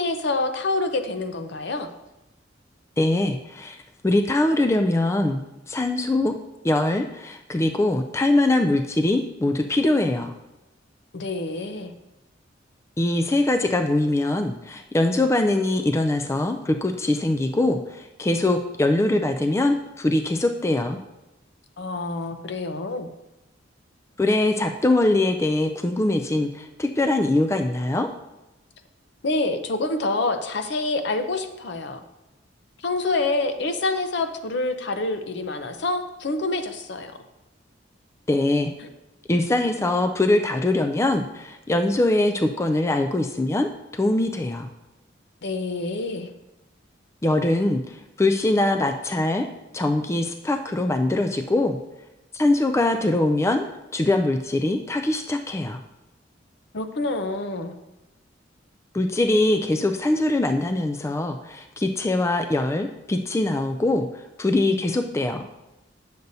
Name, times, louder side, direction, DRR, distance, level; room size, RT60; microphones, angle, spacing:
voice 1, 0.0-1.9 11.1-11.9 21.8-23.1 29.2-32.0 32.8-37.1 45.4-46.3 56.7-57.7, left 2 dB, 60° left, 7 dB, 0.6 m, -27 dB
voice 2, 3.0-3.8 4.0-6.4 6.6-10.3 13.0-21.0 24.2-28.1 38.3-38.7 39.3-44.7 47.2-49.5 49.7-51.8 52.3-53.7 53.9-55.8 58.9-65.4, left 2 dB, 15° left, 6 dB, 0.3 m, -22 dB
9.2 x 6.7 x 2.7 m, 0.96 s
head